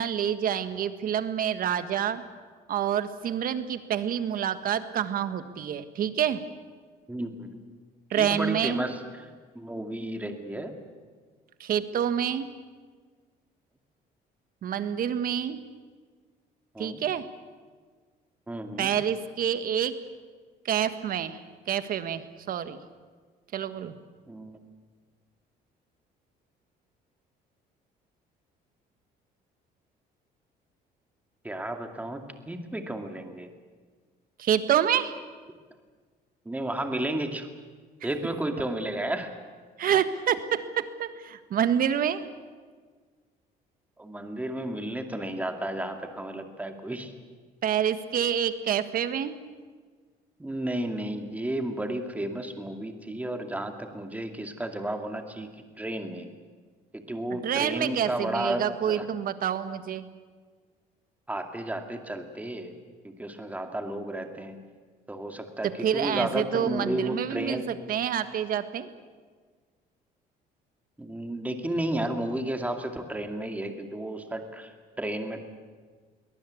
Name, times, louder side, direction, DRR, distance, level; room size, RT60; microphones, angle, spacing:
voice 1, 0.0-2.2 2.7-6.4 8.1-8.8 11.6-12.5 14.6-15.6 16.8-17.2 18.8-19.9 20.6-21.4 21.7-22.8 23.5-23.9 34.4-35.1 39.8-42.2 47.6-49.4 57.4-60.0 65.8-68.9, right 9 dB, 60° right, 11 dB, 1.5 m, -27 dB
voice 2, 7.1-7.6 8.2-9.3 9.5-10.7 16.7-17.0 18.5-18.9 24.3-24.6 31.4-33.5 36.5-37.5 38.0-39.3 44.0-47.1 50.4-55.5 55.8-56.3 56.9-59.1 61.3-62.7 63.0-64.6 65.1-67.6 71.0-75.4, right 1 dB, 10° right, 5 dB, 2.3 m, -32 dB
23.0 x 18.0 x 8.4 m, 1.5 s
cardioid pair, 110°, 17 cm